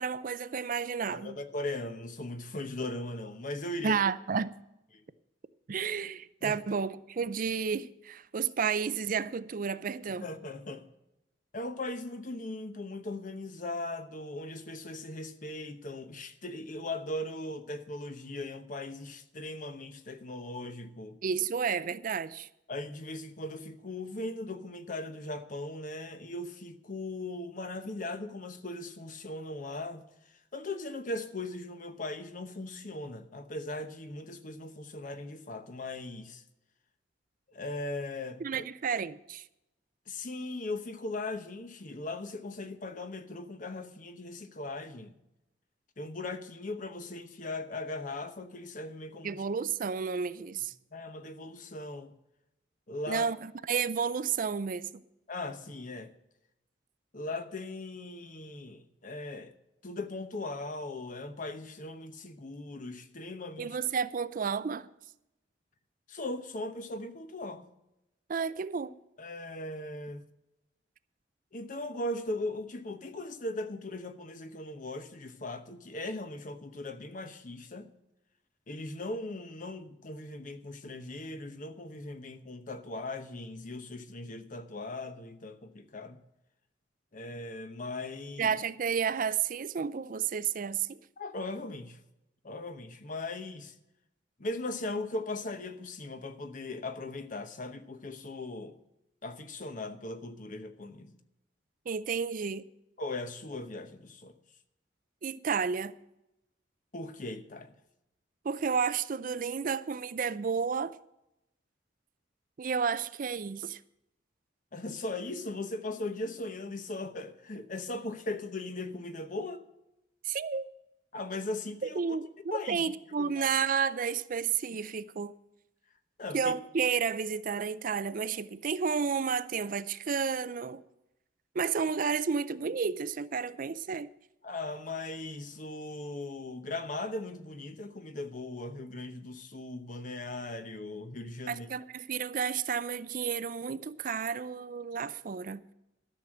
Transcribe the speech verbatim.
era uma coisa que eu imaginava. Nada coreano, não sou muito fã de dorama, não. Mas eu iria. Ah, Tá bom, confundi os países e a cultura, perdão. É um país muito limpo, muito organizado, onde as pessoas se respeitam. Estre- Eu adoro tecnologia, é um país extremamente tecnológico. Isso é verdade. Aí de vez em quando eu fico vendo documentário do Japão, né? E eu fico maravilhado como as coisas funcionam lá. Eu não estou dizendo que as coisas no meu país não funcionam, apesar de muitas coisas não funcionarem de fato, mas Não é diferente. sim, eu fico lá, gente. Lá você consegue pagar o metrô com garrafinha de reciclagem. Tem um buraquinho para você enfiar a garrafa que ele serve meio como um tipo, Evolução, o nome disso. ah, uma devolução. Lá, Não, eu falei evolução mesmo. ah, sim, é. Lá tem. É, tudo é pontual, é um país extremamente seguro, E extremamente. você é pontual, Marcos? Sou, sou uma pessoa bem pontual. Ah, que bom. É, então eu gosto, eu- eu, tipo, tem coisas da, da cultura japonesa que eu não gosto, de fato, que é realmente uma cultura bem machista. Eles não, não convivem bem com estrangeiros, não convivem bem com tatuagens, e eu sou estrangeiro tatuado, então é complicado. É, Você mas. acha que teria racismo por você ser assim? Ah, provavelmente. Provavelmente. Mas. Mesmo assim, é algo que eu passaria por cima para poder aproveitar, sabe? Porque eu sou aficionado pela cultura japonesa. Entendi. Qual é a sua viagem dos sonhos? Itália. Por que a Itália? Porque eu acho tudo lindo, a comida é boa e eu acho que é isso. Só isso? Você passou o dia sonhando e só. É só porque é tudo lindo e a comida é boa? Sim, Ah, mas assim tem um monte sim. de Não país. tem, tipo, nada específico Ah, que eu porque. queira visitar a Itália. Mas, tipo, tem Roma, tem o Vaticano. Mas são lugares muito bonitos que eu quero conhecer. Ah, mas o Gramado é muito bonito e a comida é boa. Rio Grande do Sul, Balneário, Rio de Acho que eu Janeiro. prefiro gastar meu dinheiro muito caro lá fora.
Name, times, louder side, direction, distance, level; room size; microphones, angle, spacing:
voice 1, 0.0-1.4 3.8-4.5 5.7-10.2 21.2-22.5 38.4-39.4 49.2-50.7 53.1-54.9 63.6-64.9 68.3-68.9 88.4-91.0 101.9-102.6 105.2-106.0 108.4-110.9 112.6-113.8 120.3-120.7 122.0-122.3 122.7-125.3 126.3-130.8 131.5-134.1 141.5-145.6, right 6 dB, 50° right, 0.5 m, -31 dB
voice 2, 1.1-4.0 4.9-5.0 6.4-6.6 10.2-10.9 11.5-21.2 22.7-36.4 37.5-38.6 40.1-45.2 46.0-49.4 50.9-52.1 52.9-53.3 55.3-56.1 57.1-59.5 59.8-63.8 66.1-67.7 69.2-70.2 71.5-77.9 78.7-86.2 87.1-88.6 91.2-92.0 92.4-93.7 94.4-98.8 99.2-101.2 103.0-104.4 106.9-107.7 114.7-119.6 121.1-122.0 122.4-123.5 124.7-124.8 126.2-126.5 134.4-141.7, left 2 dB, 45° left, 1.0 m, -39 dB
13.0 x 6.4 x 7.6 m
head